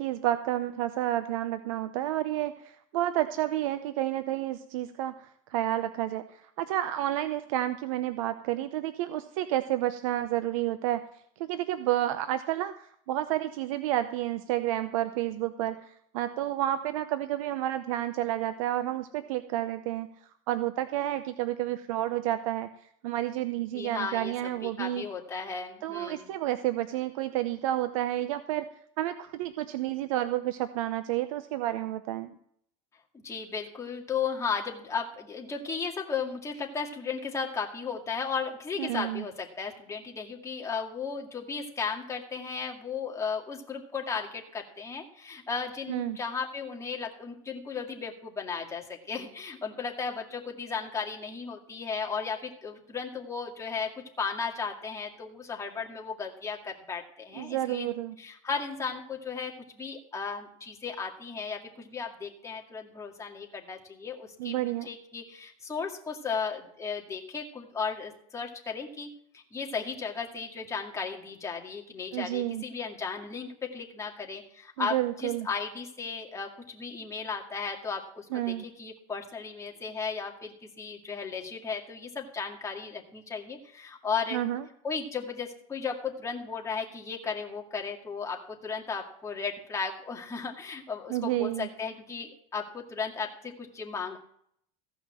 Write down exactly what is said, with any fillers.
इस बात का हमें खासा ध्यान रखना होता है और ये बहुत अच्छा भी है कि कहीं न कहीं इस चीज़ का ख़्याल रखा जाए। अच्छा, ऑनलाइन स्कैम की मैंने बात करी तो देखिए उससे कैसे बचना ज़रूरी होता है? क्योंकि देखिए ब आजकल ना बहुत सारी चीज़ें भी आती हैं इंस्टाग्राम पर, फ़ेसबुक पर, अ, तो वहाँ पे ना कभी-कभी हमारा ध्यान चला जाता है और हम उस पे क्लिक कर देते हैं। और होता क्या है कि कभी-कभी फ्रॉड हो जाता है, हमारी जो निजी जी हाँ, ये जानकारियाँ हैं सब भी वो काफ़ी भी। होता है। तो इससे हुँ। कैसे बचें? कोई तरीका होता है या फिर हमें खुद ही कुछ निजी तौर पर कुछ अपनाना चाहिए? तो उसके बारे में बताएँ। जी, बिल्कुल। तो हाँ, जब आप ज जो कि ये सब अ, मुझे लगता है स्टूडेंट के साथ काफ़ी होता है और किसी के साथ भी हुँ। हो सकता है, स्टूडेंट ही नहीं क्योंकि अ, वो जो भी स्कैम करते हैं वो अ, उस ग्रुप को टारगेट करते हैं अ, जिन हुँ। जहाँ पे उन्हें लग उन जिनको जल्दी बेवकूफ़ बनाया जा सके। उनको लगता है बच्चों को इतनी जानकारी नहीं होती है और या फिर तु तुरंत वो जो है कुछ पाना चाहते हैं, तो उस हड़बड़ में वो गलतियाँ कर बैठते हैं। इसलिए ज़रूर। हर इंसान को जो है कुछ भी अ, चीज़ें आती हैं या फिर कुछ भी आप देखते हैं तुरंत भरोसा नहीं करना चाहिए। उसके बढ़िया। पीछे की सोर्स को स अ, देखें खुद और सर्च करें कि ये सही जगह से जो जानकारी दी जा रही है कि नहीं जा रही है। जी, किसी भी अनजान लिंक पे क्लिक ना करें। आप जिस बिल्कुल। आईडी से अ, कुछ भी ईमेल आता है तो आप उसको हुँ। देखें कि ये पर्सनल ईमेल से है या फिर किसी जो है लेजिट है, तो ये सब जानकारी रखनी चाहिए। और हाँ, हाँ। कोई ज़बरदस्ती कोई जो आपको तुरंत बोल रहा है कि ये करें, वो करें, तो आपको तुरंत आपको रेड फ्लैग अ, उसको बोल जी। सकते हैं क्योंकि आपको तुरंत आपसे कुछ माँग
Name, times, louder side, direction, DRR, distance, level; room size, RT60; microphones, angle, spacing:
voice 1, 0.0-11.0 11.4-20.1 20.5-22.7 23.0-25.1 25.8-28.7 29.0-32.3 38.8-39.2 45.9-46.2 57.4-58.2 64.4-64.9 72.1-72.6 74.8-75.5 78.3-78.7 84.3-84.6 91.1-91.7, right 13 dB, 85° right, 10 dB, 0.7 m, -30 dB
voice 2, 23.7-24.3 24.6-26.3 33.1-53.9 54.2-57.9 58.2-64.5 64.8-84.4 84.8-94.2, left 5 dB, 15° left, 0 dB, 2.1 m, -35 dB
15.5 x 5.6 x 7.4 m, 0.66 s
supercardioid pair, 130°, 17 cm